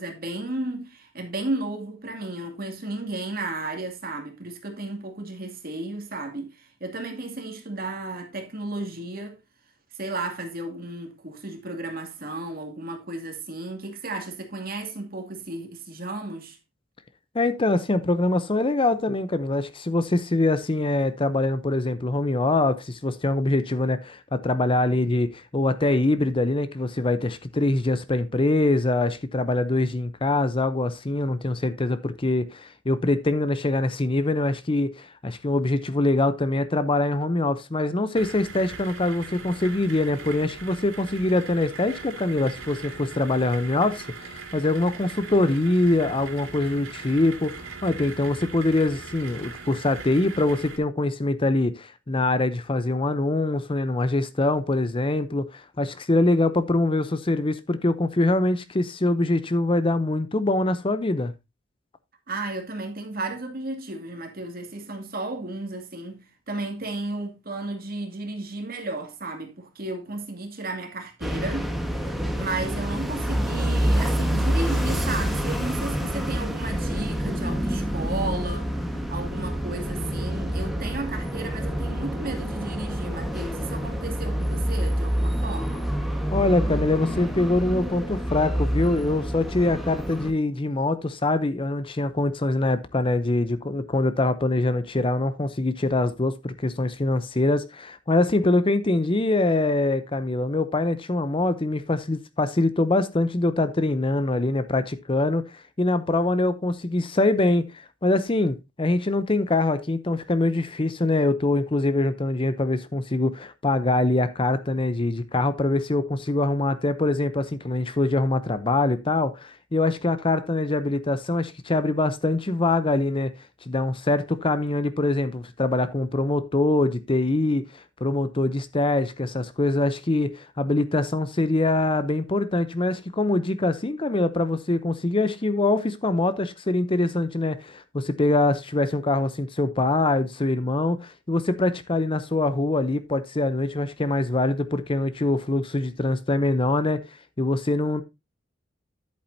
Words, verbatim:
é bem, é bem novo pra mim, eu não conheço ninguém na área, sabe? Por isso que eu tenho um pouco de receio, sabe? Eu também pensei em estudar tecnologia, sei lá, fazer algum curso de programação, alguma coisa assim. O que que você acha? Você conhece um pouco esse- esses ramos? É, então, assim, a programação é legal também, Camila. Acho que se você se vê assim, é, trabalhando, por exemplo, home office, se você tem algum objetivo, né, para trabalhar ali de, ou até híbrido ali, né, que você vai ter acho que três dias para a empresa, acho que trabalha dois dias em casa, algo assim, eu não tenho certeza porque eu pretendo, né, chegar nesse nível, né, eu acho que, acho que um objetivo legal também é trabalhar em home office, mas não sei se a estética, no caso, você conseguiria, né, porém acho que você conseguiria ter na estética, Camila, se você fosse trabalhar home office, fazer alguma consultoria, alguma coisa do tipo. Ah, então, então você poderia, assim, cursar T I para você ter um conhecimento ali na área de fazer um anúncio, né, numa gestão, por exemplo. Acho que seria legal para promover o seu serviço, porque eu confio realmente que esse seu objetivo vai dar muito bom na sua vida. Ah, eu também tenho vários objetivos, Matheus. Esses são só alguns, assim. Também tenho o plano de dirigir melhor, sabe? Porque eu consegui tirar minha carteira, mas eu não consegui, assim, dirigir, sabe? Eu não sei se você tem alguma dica de autoescola, alguma coisa assim. Eu tenho a carteira, mas eu tenho muito medo de dirigir, Matheus. Isso aconteceu com você, de alguma forma? Olha, Camila, você pegou no meu ponto fraco, viu? Eu só tirei a carta de, de moto, sabe? Eu não tinha condições na época, né? De, de quando quando eu tava planejando tirar, eu não consegui tirar as duas por questões financeiras. Mas assim, pelo que eu entendi, é, Camila, o meu pai, né, tinha uma moto e me facili- facilitou bastante de eu estar treinando ali, né? Praticando. E na prova, né, eu consegui sair bem. Mas assim, a gente não tem carro aqui, então fica meio difícil, né? Eu tô, inclusive, juntando dinheiro para ver se consigo pagar ali a carta, né, de, de carro para ver se eu consigo arrumar até, por exemplo, assim, como a gente falou de arrumar trabalho e tal. E eu acho que a carta, né, de habilitação, acho que te abre bastante vaga ali, né? Te dá um certo caminho ali, por exemplo, você trabalhar como promotor de T I, promotor de estética, essas coisas, eu acho que a habilitação seria bem importante. Mas acho que como dica assim, Camila, para você conseguir, acho que igual eu fiz com a moto, acho que seria interessante, né? Você pegar, se tivesse um carro assim do seu pai, do seu irmão, e você praticar ali na sua rua ali, pode ser à noite, eu acho que é mais válido porque à noite o fluxo de trânsito é menor, né? E você não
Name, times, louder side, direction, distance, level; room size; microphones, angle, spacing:
voice 1, 0.0-9.4 9.9-16.6 62.3-85.9, right 2 dB, 50° right, 2.3 m, -33 dB
voice 2, 17.3-61.3 86.3-123.3 123.7-147.0 147.4-148.0, left 2 dB, 25° left, 0.6 m, -24 dB
sound 1, 38.1-50.8, right 5 dB, 85° right, 2.7 m, -40 dB
sound 2, 71.2-90.3, equal, ahead, 1.3 m, -27 dB
10.5 x 8.6 x 2.7 m
head